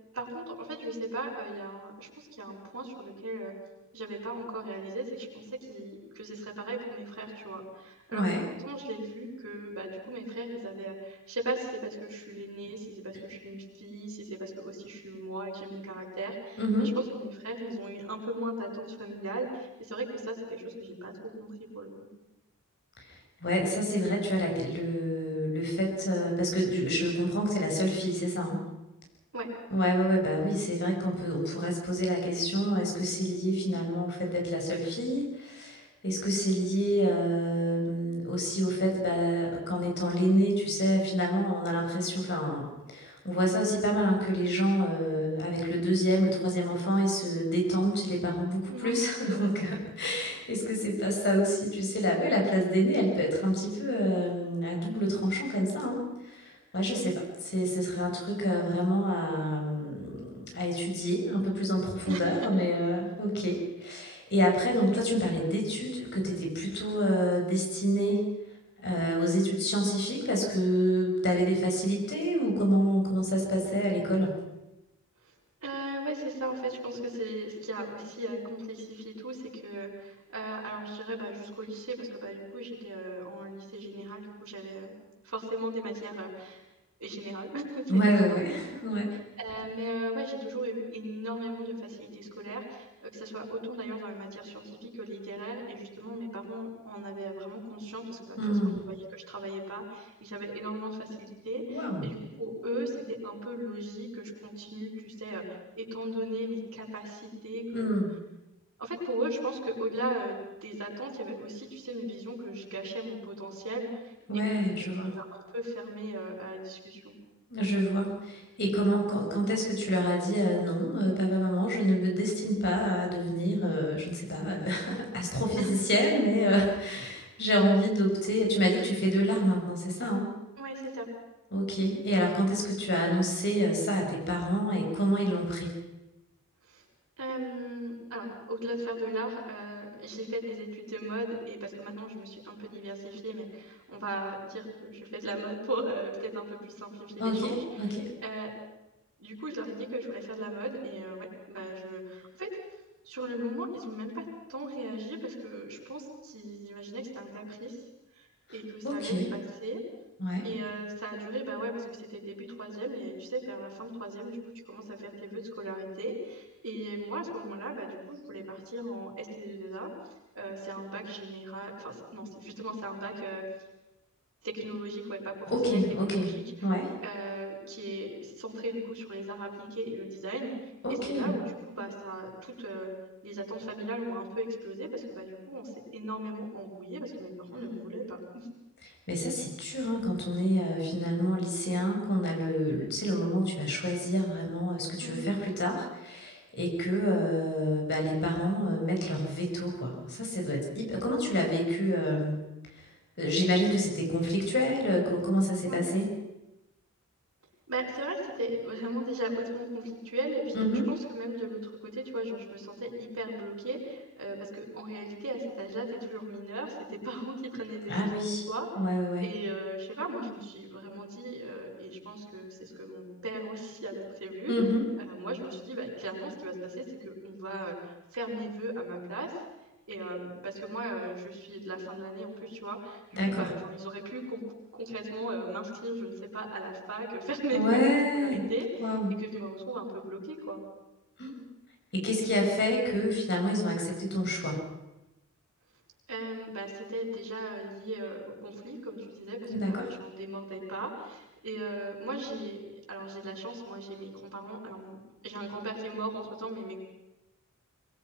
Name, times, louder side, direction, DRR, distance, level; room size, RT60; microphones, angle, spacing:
voice 1, 0.1-3.5 3.9-21.1 21.4-22.1 29.3-29.5 48.7-49.5 56.9-57.1 62.1-62.5 75.6-84.9 85.2-86.6 87.0-88.4 89.1-108.0 108.8-114.7 115.0-117.2 125.5-125.7 130.6-131.1 136.7-136.8 137.2-147.9 148.2-148.5 149.2-152.5 153.0-157.8 158.2-159.8 160.4-164.4 164.7-169.9 170.3-173.4 174.4-175.8 176.1-176.4 177.0-182.9 183.2-188.5 195.0-195.1 205.7-205.9 207.7-218.7 219.2-224.5 225.0-229.3 229.9-234.4 234.7-240.6 246.1-256.8, right 1 dB, 75° right, -2 dB, 6.3 m, -37 dB
voice 2, 8.1-8.4 16.6-16.9 23.4-28.6 29.7-57.2 57.5-68.3 68.8-74.3 87.9-89.1 98.4-98.8 101.7-102.1 107.7-108.1 114.3-115.1 117.5-130.3 131.5-135.7 147.2-148.1 158.8-159.3 160.2-160.4 175.5-176.3 176.6-176.9 180.8-181.3 187.6-187.8 189.1-202.4 203.2-206.1 210.5-210.8 217.9-218.4 218.8-219.3 224.5-224.9 233.2-233.5 237.5-238.5 238.8-239.1 241.2-241.4 241.9-244.6 249.4-249.8, equal, 55° left, 2 dB, 6.0 m, -28 dB
23.5 x 22.0 x 5.9 m, 0.95 s
head